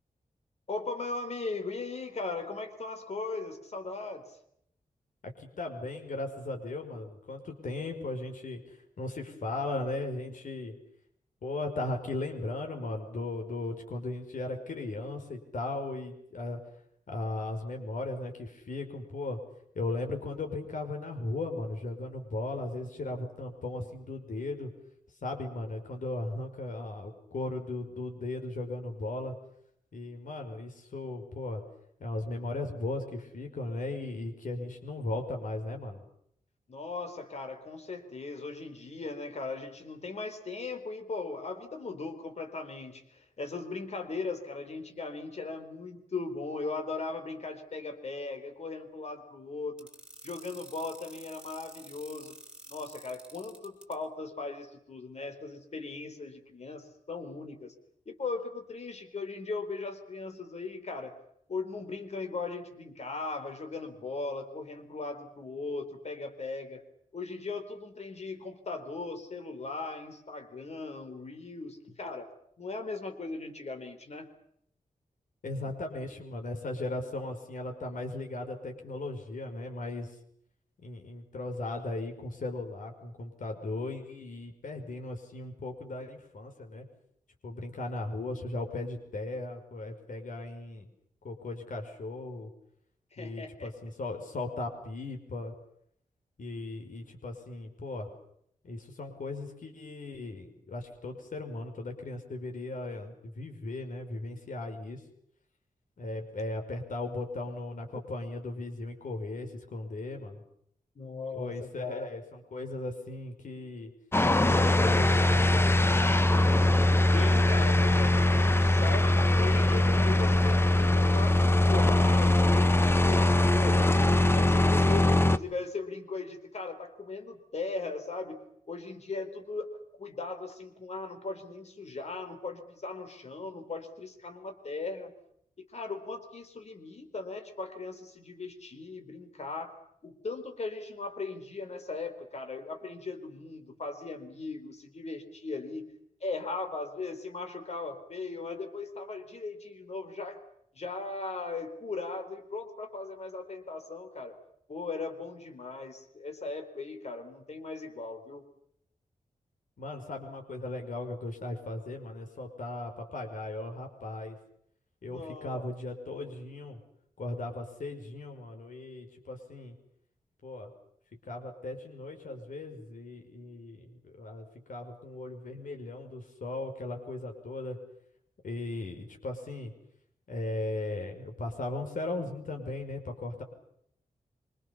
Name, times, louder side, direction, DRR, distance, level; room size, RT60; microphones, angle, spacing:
voice 1, 0.7-4.4 36.7-49.9 50.2-52.4 52.7-57.7 58.1-61.1 61.5-66.8 67.1-72.3 72.6-74.3 93.1-93.7 111.0-112.2 117.1-129.7 130.0-135.1 135.6-139.8 140.0-145.9 146.2-150.4 150.7-154.4 154.7-158.5 165.1-165.7, left 3 dB, 50° left, 6 dB, 4.3 m, -38 dB
voice 2, 5.4-10.7 11.4-16.6 17.1-19.4 19.7-24.7 25.2-29.3 29.9-31.6 32.0-36.0 75.4-80.1 80.8-86.9 87.4-90.9 91.2-92.5 93.2-95.5 96.4-98.1 98.6-105.0 106.0-110.4 111.4-113.9 114.4-116.0 159.8-164.4 165.0-166.8 167.2-169.7 170.4-170.7 171.3-177.8 178.4-179.7 180.3-183.4, left 2 dB, 70° left, 3 dB, 5.6 m, -37 dB
sound 1, 49.8-53.9, right 1 dB, 5° right, 6.1 m, -49 dB
sound 2, 114.1-125.4, left 1 dB, 15° left, 1.1 m, -22 dB
26.5 x 26.0 x 7.2 m, 0.70 s
wide cardioid pair, 145°, 14 cm